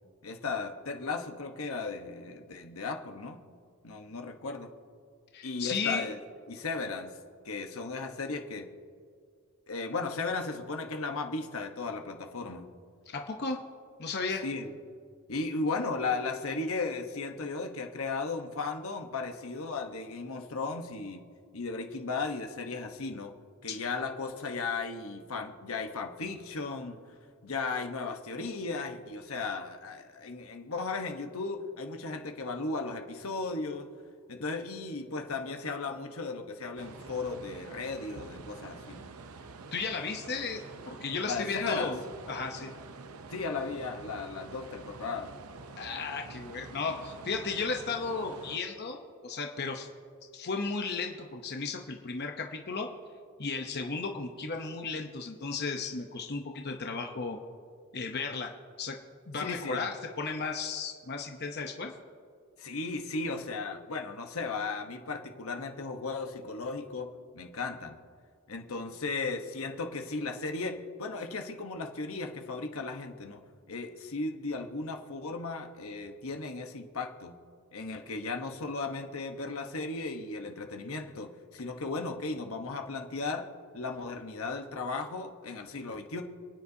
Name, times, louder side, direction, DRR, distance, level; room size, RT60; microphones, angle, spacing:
voice 1, 0.2-3.4 3.8-4.7 5.4-6.2 6.5-7.1 7.4-8.7 9.7-12.7 14.4-14.7 15.3-21.2 21.5-23.3 23.6-27.0 27.4-33.9 34.3-39.1 41.2-41.9 43.3-45.3 59.4-59.9 62.6-67.1 67.3-68.0 68.5-73.4 73.7-77.4 77.7-83.5 83.7-86.2, left 3 dB, 75° left, 4 dB, 1.1 m, -36 dB
voice 2, 5.3-6.0 13.1-13.6 14.0-14.4 23.7-23.8 39.7-42.0 42.3-42.7 45.8-49.9 50.3-52.9 53.4-57.4 57.9-58.5 58.8-59.0 59.3-61.9, left 4 dB, 50° left, 3 dB, 0.8 m, -34 dB
sound 1, 36.8-48.6, right 4 dB, 90° right, 0.7 m, -47 dB
28.5 x 9.7 x 2.8 m, 2.2 s
head